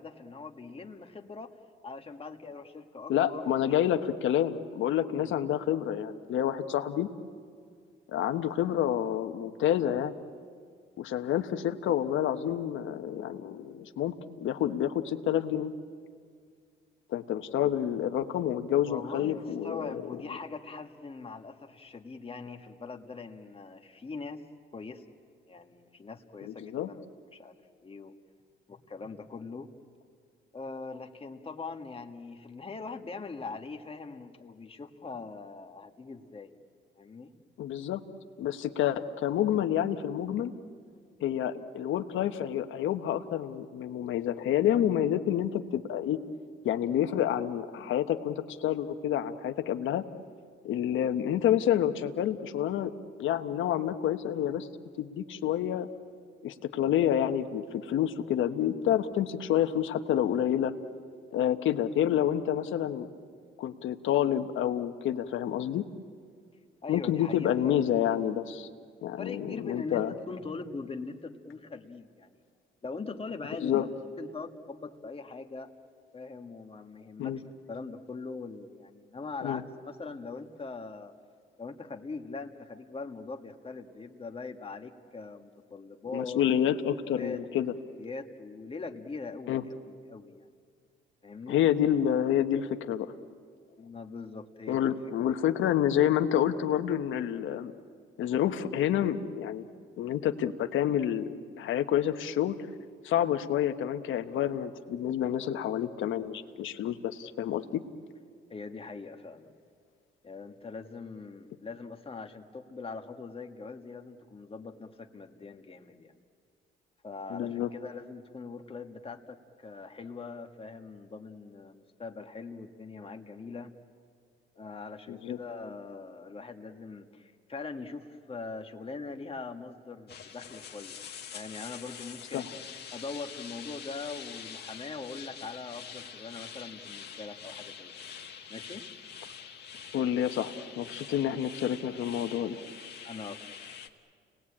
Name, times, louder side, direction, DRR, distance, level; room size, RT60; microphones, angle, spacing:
voice 1, 0.0-1.6 1.8-3.7 5.1-5.3 18.8-24.4 24.7-25.0 25.5-27.0 27.3-27.5 27.8-28.1 28.7-29.7 30.5-36.6 37.0-37.3 66.8-67.8 69.2-72.4 72.8-73.9 74.2-75.7 76.1-77.4 77.7-81.1 81.6-86.4 87.2-87.4 88.0-90.5 91.2-91.6 93.8-94.9 95.2-95.3 108.5-109.5 110.2-116.1 117.0-123.7 124.6-131.0 131.3-132.5 132.9-137.9 138.5-138.8 143.0-143.8, left 4 dB, 30° left, 4 dB, 1.7 m, -42 dB
voice 2, 3.1-7.1 8.1-10.1 11.0-15.7 17.1-20.0 26.4-26.9 37.6-38.0 38.4-40.5 41.2-46.2 46.6-50.0 50.6-52.9 53.2-54.7 55.0-55.9 56.4-60.7 61.3-63.1 63.6-65.9 66.9-68.7 69.0-70.1 73.6-73.8 77.2-77.4 79.4-79.6 86.1-87.7 89.5-89.6 91.5-93.1 94.7-97.7 98.2-99.6 100.0-102.6 103.0-107.8 117.3-117.7 125.1-125.4 132.3-132.4 139.9-142.6, left 10 dB, 80° left, 8 dB, 1.2 m, -28 dB
sound 1, 130.1-143.9, left 7 dB, 55° left, 1.7 m, -45 dB
30.0 x 19.5 x 8.7 m, 2.1 s
cardioid pair, 90°, 20 cm